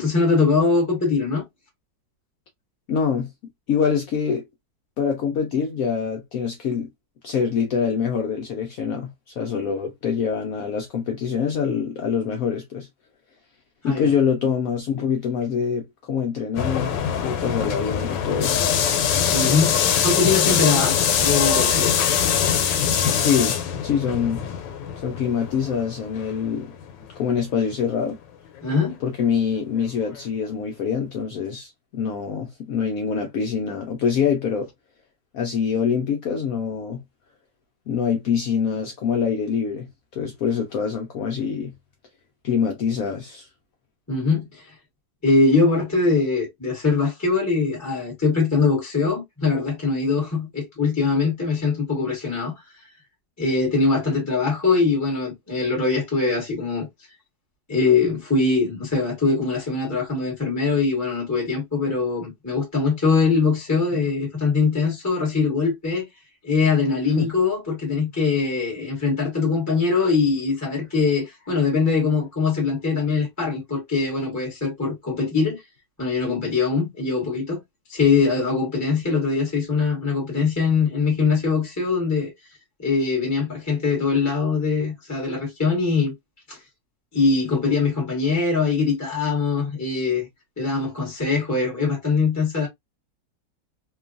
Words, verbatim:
Entonces no te ha tocado competir, ¿no? No, igual es que para competir ya tienes que ser literal el mejor del seleccionado. O sea, solo te llevan a las competiciones al- a los mejores, pues. Y Ah, pues ya. yo lo tomo más, un poquito más de como entrenar, de pasarla bien y todo eso. Ujú. ¿Son piscinas temperadas o frías? Sí, sí, son, son climatizadas en el, como en espacio cerrado, Ajá. porque mi, mi ciudad sí es muy fría, entonces no, no hay ninguna piscina, o pues sí hay, pero así olímpicas no, no hay piscinas como al aire libre. Entonces por eso todas son como así climatizadas. Ujú. Eh, yo aparte de, de hacer básquetbol, y, ah, estoy practicando boxeo. La verdad es que no he ido est- últimamente, me siento un poco presionado. Eh, he tenido bastante trabajo y bueno, el otro día estuve así como, eh, fui, no sé, estuve como una semana trabajando de enfermero y bueno, no tuve tiempo, pero me gusta mucho el boxeo, eh, es bastante intenso, recibir golpes, es adrenalínico porque tenés que enfrentarte a tu compañero y saber que, bueno, depende de cómo, cómo se plantee también el sparring, porque bueno, puede ser por competir, bueno, yo no competí aún, llevo poquito. Sí, hago competencia, el otro día se hizo una, una competencia en, en mi gimnasio de boxeo donde eh, venían pa- gente de todo el lado de, o sea, de la región y y competían mis compañeros, ahí gritábamos, eh, le dábamos consejos, es, es bastante intensa.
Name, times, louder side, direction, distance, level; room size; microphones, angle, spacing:
voice 1, 0.0-1.4 13.8-14.1 19.3-22.0 28.6-29.0 44.1-44.7 45.2-52.5 53.4-56.9 57.7-66.1 66.4-75.6 76.0-77.6 77.9-82.3 82.8-86.1 86.5-86.6 87.1-90.3 90.6-92.7, left 4 dB, 10° left, 0.9 m, -22 dB
voice 2, 2.9-3.3 3.7-4.5 5.0-6.9 7.2-9.1 9.4-12.9 13.8-18.7 23.1-23.6 23.8-24.4 25.0-26.7 27.2-28.2 29.0-34.7 35.3-37.0 37.9-41.7 42.4-43.5 67.2-67.3, left 7 dB, 70° left, 0.9 m, -25 dB
sound 1, 16.6-27.5 27.7-27.8 28.6-28.7 30.2-30.3, left 8 dB, 90° left, 1.3 m, -23 dB
3.0 x 2.2 x 2.4 m
omnidirectional pair, 1.9 m